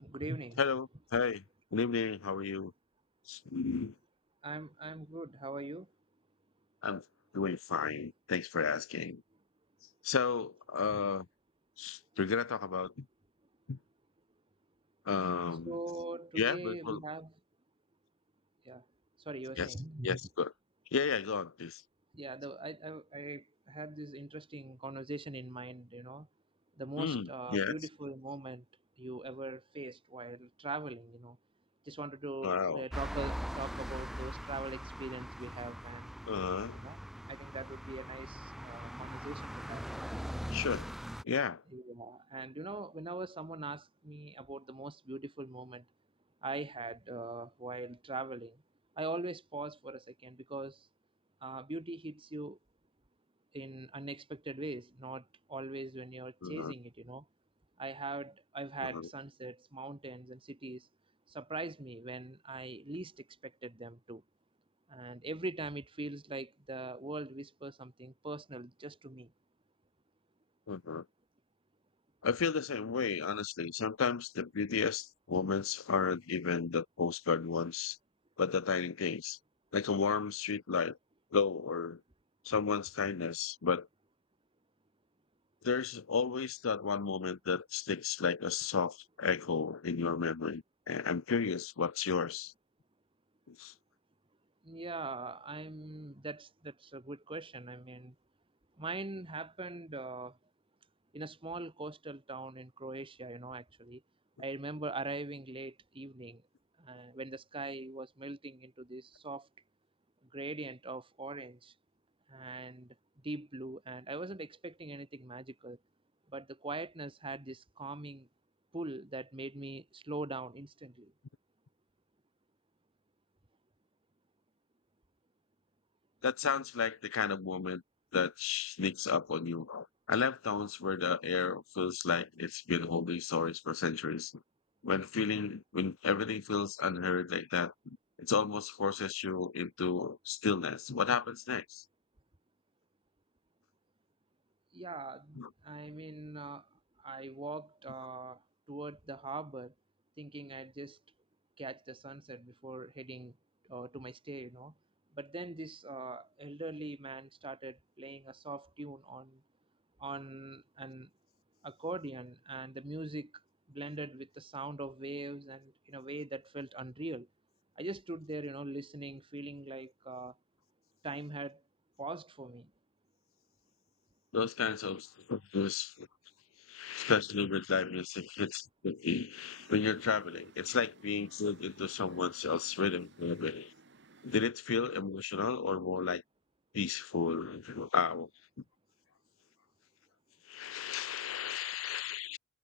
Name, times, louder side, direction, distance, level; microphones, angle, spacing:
voice 1, 0.0-0.6 4.4-5.9 15.6-17.3 18.6-18.8 19.2-20.2 22.1-26.3 26.8-28.6 29.0-31.4 31.8-36.1 36.7-37.0 37.3-39.9 41.7-45.8 46.4-48.6 49.0-50.9 51.4-52.6 53.5-57.2 57.8-60.9 61.3-64.2 64.9-69.3 94.6-98.1 98.8-100.4 101.1-104.0 104.4-106.4 106.8-109.5 110.3-111.7 112.3-112.9 113.2-115.8 116.3-118.3 118.7-121.1 144.7-146.7 147.0-148.4 148.7-149.7 150.2-151.0 151.6-153.3 153.7-154.7 155.1-159.4 160.0-161.1 161.6-163.3 163.7-167.3 167.8-170.4 171.0-171.6 172.0-172.7, right 2 dB, 25° right, 1.6 m, -42 dB
voice 2, 0.6-1.4 1.7-2.7 3.3-3.9 6.8-7.0 7.3-9.2 10.0-11.3 11.8-13.0 13.7-13.8 15.1-15.8 16.4-17.0 19.6-19.7 20.0-20.5 20.9-21.8 27.0-27.7 32.4-32.8 36.3-36.8 40.5-40.9 41.2-41.6 56.4-56.7 58.9-59.1 70.7-71.0 72.2-78.0 78.4-79.4 79.7-81.0 81.3-82.0 82.4-83.9 85.6-92.5 93.5-93.7 126.2-127.8 128.1-134.3 134.8-141.8 145.4-145.5 174.3-176.1 176.7-183.7 184.2-186.2 186.7-188.3 190.5-192.4, left 5 dB, 85° left, 0.7 m, -33 dB
sound 1, 32.9-41.2, equal, ahead, 0.7 m, -42 dB
sound 2, 179.3-184.5, right 3 dB, 60° right, 1.7 m, -59 dB
head